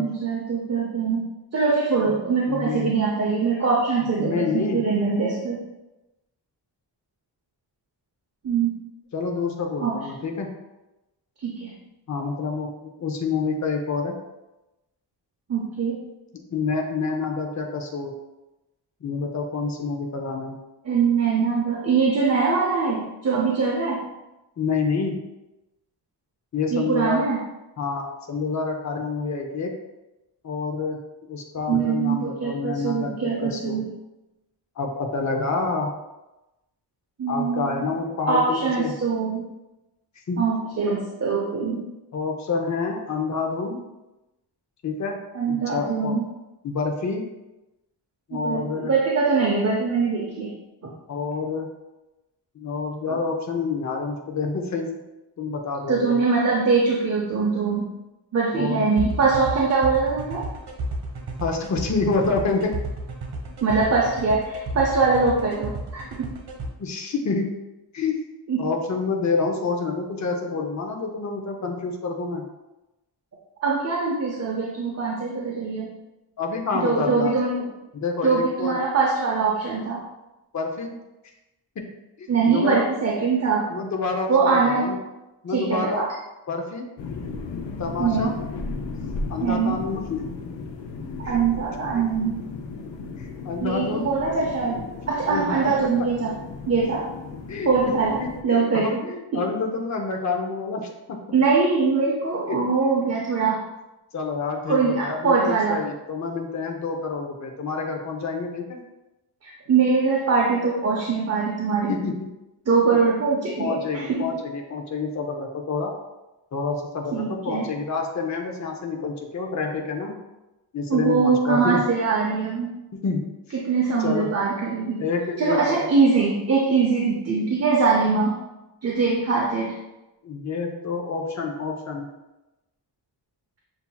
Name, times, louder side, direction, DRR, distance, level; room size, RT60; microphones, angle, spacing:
voice 1, 0.0-5.6 8.4-8.8 9.8-10.0 11.4-11.7 15.5-16.0 20.8-24.0 26.7-27.4 31.7-33.9 37.2-37.8 38.2-39.4 40.4-41.8 45.3-46.2 48.3-50.5 50.8-50.9 53.1-53.2 55.9-57.9 58.3-60.4 63.6-66.3 68.5-68.6 73.6-75.9 76.8-77.7 78.2-80.0 82.3-83.7 84.3-84.9 85.5-86.1 88.0-88.3 89.4-89.8 91.2-92.4 93.6-94.8 95.1-96.3 96.7-97.1 97.6-99.0 99.3-99.5 101.3-103.6 104.7-105.8 109.4-111.9 112.7-114.3 117.1-117.7 120.9-122.7 123.5-125.0 125.4-128.3 128.8-129.8, right 4 dB, 35° right, -3 dB, 0.7 m, -22 dB
voice 2, 2.5-2.9 4.2-4.8 9.1-10.5 12.1-14.1 16.5-18.1 19.0-20.6 24.6-25.2 26.5-27.3 27.8-29.7 30.4-31.0 31.3-33.8 34.8-35.9 37.3-38.9 40.3-40.4 42.1-43.8 44.8-45.2 45.5-46.2 46.6-47.2 48.3-48.9 51.1-51.7 52.5-54.9 55.4-56.2 58.5-58.9 61.4-62.7 66.8-67.5 67.9-68.2 68.6-72.4 76.4-77.3 77.9-78.8 80.5-80.9 81.8-81.9 82.2-82.8 83.7-85.0 85.4-86.0 86.5-86.9 87.8-88.3 89.3-90.2 91.2-91.4 93.2-94.1 95.3-95.7 96.0-96.1 97.5-97.9 98.2-101.2 102.5-102.6 104.1-108.8 111.9-112.2 113.6-115.9 116.5-120.1 120.7-121.8 123.0-123.2 124.0-124.3 125.0-125.8 130.2-132.1, left 4 dB, 40° left, 2 dB, 0.7 m, -28 dB
sound 1, 59.0-66.7, right 2 dB, 60° right, 1.1 m, -32 dB
sound 2, 87.0-98.4, left 4 dB, 80° left, 0.6 m, -35 dB
6.9 x 2.7 x 2.3 m, 1.0 s
wide cardioid pair, 90°, 45 cm